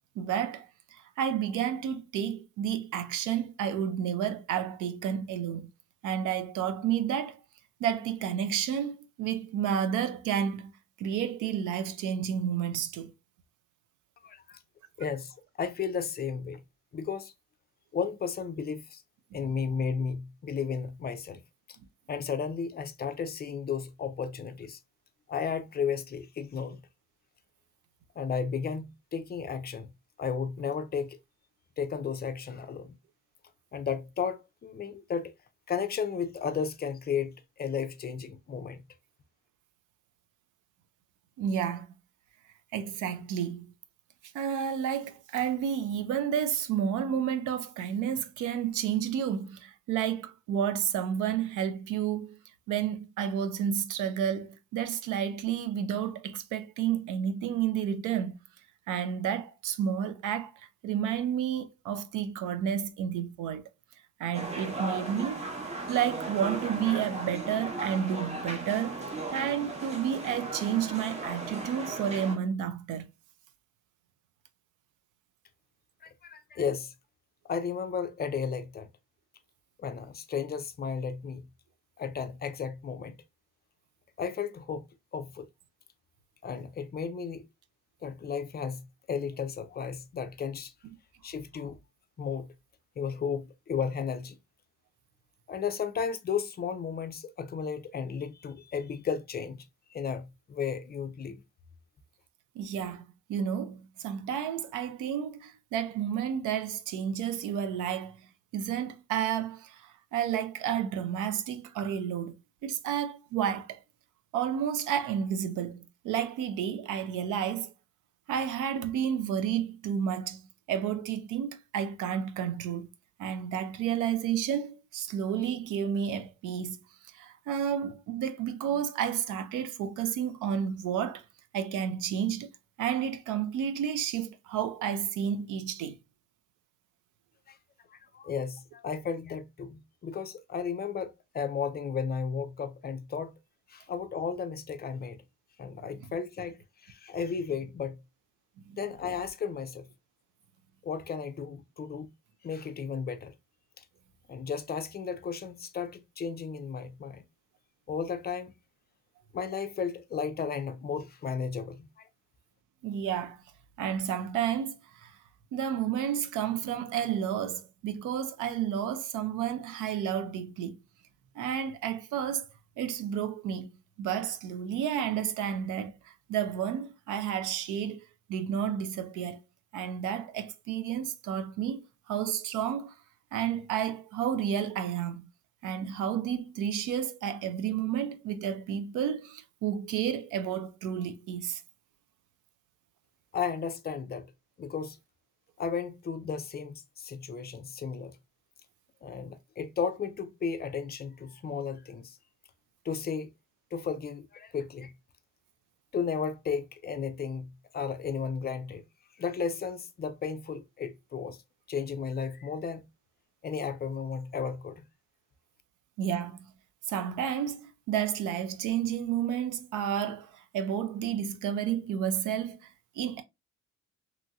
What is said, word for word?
But I began to take the action I would never have taken alone. And I taught me that that the connection with mother can create the life-changing moments too. Yes, I feel the same way because one person believes in me made me believe in myself. And suddenly I started seeing those opportunities I had previously ignored. And I began taking action. I would never take taken those action alone. And that taught me that connection with others can create a life-changing moment. Yeah, exactly. Uh, like, and we even the small moment of kindness can change you. Like what someone help you when I was in struggle, that slightly without expecting anything in the return. And that small act remind me of the godness in the world. And it made me like want to be a better and do better and to be a changed my attitude for a month after. Yes, I remember a day like that when a stranger smiled at me at an exact moment. I felt hope, hopeful, and it made me re- that life has a little surprise that can sh- shift your mood, your hope, your energy. And uh, sometimes those small moments accumulate and lead to a bigger change in a way you live. Yeah, you know, sometimes I think that moment that changes your life isn't a, a like a dramatic or a load. It's a quiet, almost a invisible. Like the day I realized I had been worried too much about the thing I can't control, and that realization slowly gave me a peace um, be- because I started focusing on what I can change, and it completely shift how I seen each day. Yes, I felt that too. Because I remember a morning when I woke up and thought about all the mistake I made. And I felt like heavy weight. But then I asked myself, what can I do to do make it even better? And just asking that question started changing in my mind. All the time, my life felt lighter and more manageable. Yeah, and sometimes the moments come from a loss because I lost someone I loved deeply. And at first, it broke me, but slowly I understand that the one I had shared did not disappear, and that experience taught me how strong and I how real I am, and how the precious I every moment with the people who care about truly is. I understand that because I went through the same situation, similar. And it taught me to pay attention to smaller things, to say, to forgive quickly, to never take anything or anyone granted. That lessons, the painful it was, changing my life more than any happy moment ever could. Yeah, sometimes that's life changing moments are about the discovering yourself in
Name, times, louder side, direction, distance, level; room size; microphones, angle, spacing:
voice 1, 0.2-5.7 6.0-7.4 7.8-10.7 11.0-13.1 19.3-19.4 41.4-41.9 42.7-43.7 44.3-52.4 52.7-58.4 58.9-63.7 64.2-65.5 65.9-69.0 69.3-73.1 102.6-108.2 108.5-112.3 112.6-113.8 114.3-117.7 118.3-122.9 123.2-126.8 127.1-131.2 131.5-132.5 132.8-136.0 145.9-146.0 148.7-148.8 162.8-163.4 163.8-165.2 165.5-170.8 171.4-172.5 172.8-173.7 174.0-179.4 179.7-183.0 183.3-185.3 185.6-191.6 216.0-216.5 216.9-222.7 223.0-223.2, right 9 dB, 85° right, 0.5 m, -31 dB
voice 2, 14.2-14.6 15.0-16.6 16.9-17.3 17.9-19.0 19.3-21.4 21.7-21.8 22.1-24.8 25.3-26.8 28.2-29.9 30.2-31.2 31.8-33.0 33.7-35.3 35.7-38.8 76.0-76.9 77.5-78.9 79.8-81.4 82.0-83.2 84.2-84.9 85.1-85.5 86.4-87.5 88.0-90.7 91.2-91.8 92.2-92.5 93.0-94.4 95.5-99.6 99.9-101.4 137.5-137.6 137.9-143.4 143.7-145.2 145.6-148.0 148.8-149.8 150.8-152.1 152.4-153.3 153.8-153.9 154.3-157.2 157.9-158.5 159.3-162.1 193.3-194.3 194.6-195.0 195.6-198.2 199.0-202.2 202.8-203.3 203.7-204.9 205.9-208.8 209.2-211.4 211.7-212.9 213.4-214.8, left 6 dB, 35° left, 0.4 m, -34 dB
sound 1, 64.3-72.3, right 3 dB, 20° right, 0.8 m, -37 dB
3.0 x 2.7 x 2.3 m
cardioid pair, 90°, 30 cm